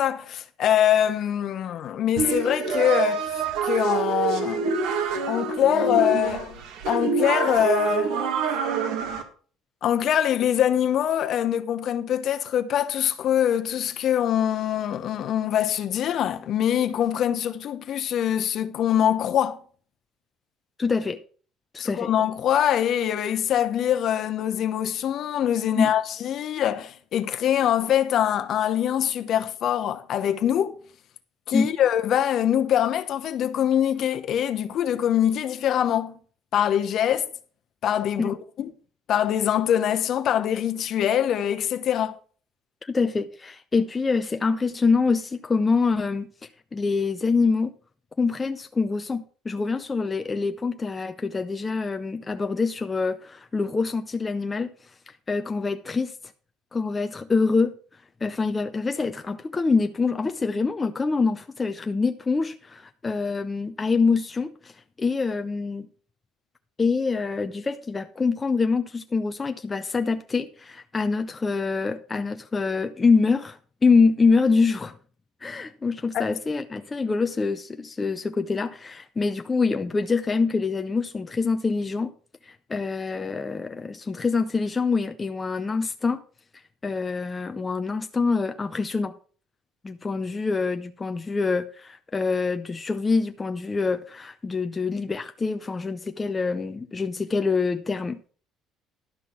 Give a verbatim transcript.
Euh, mais c'est vrai que, que en, en clair, euh, en clair, euh, en clair, les, les animaux euh, ne comprennent peut-être pas tout ce que tout ce que on, on, on va se dire, mais ils comprennent surtout plus euh, ce qu'on en croit. Tout à fait. Tout Ce à qu'on fait. en croit et euh, ils savent lire euh, nos émotions, nos Mm. énergies euh, et créer en fait un, un lien super fort avec nous qui Mm. euh, va euh, nous permettre en fait de communiquer et du coup de communiquer différemment par les gestes, par des bruits, Mm. par des intonations, par des rituels, euh, et cetera. Tout à fait. Et puis, euh, c'est impressionnant aussi comment euh, les animaux comprennent ce qu'on ressent. Je reviens sur les, les points que tu as, que tu déjà euh, abordés sur euh, le ressenti de l'animal. Euh, quand on va être triste, quand on va être heureux. Enfin, il va, en fait, ça va être un peu comme une éponge. En fait, c'est vraiment euh, comme un enfant, ça va être une éponge euh, à émotion. Et, euh, et euh, du fait qu'il va comprendre vraiment tout ce qu'on ressent et qu'il va s'adapter à notre, euh, à notre euh, humeur, hum- humeur du jour. Donc, je trouve ça assez, assez rigolo ce, ce, ce- ce côté-là. Mais du coup, oui, on peut dire quand même que les animaux sont très intelligents, euh, sont très intelligents oui, et ont un instinct, euh, ont un instinct euh, impressionnant du point de vue, euh, du point de vue euh, euh, de survie, du point de vue euh, de, de liberté, enfin je ne sais quel, euh, je ne sais quel euh, terme.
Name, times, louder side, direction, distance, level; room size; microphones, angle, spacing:
voice 1, 0.0-3.2 3.6-4.8 5.3-6.6 6.9-8.2 9.8-19.6 21.8-30.7 31.5-36.1 36.5-37.3 37.8-38.7 39.1-42.1 76.1-76.3, left 10 dB, 50° left, 0.9 m, -24 dB
knocked on my wood, 2.2-9.2, right 5 dB, 80° right, 1.8 m, -26 dB
voice 2, 20.8-21.2 21.7-22.1 25.8-25.9 31.5-31.7 38.2-38.3 42.8-46.3 46.7-47.7 48.2-54.7 55.1-56.1 56.7-57.7 58.2-65.9 66.8-75.0 75.4-82.1 82.4-86.2 86.8-89.2 89.8-98.2, left 4 dB, 15° left, 0.5 m, -25 dB
12.0 x 5.9 x 5.9 m
cardioid pair, 155°, 0 cm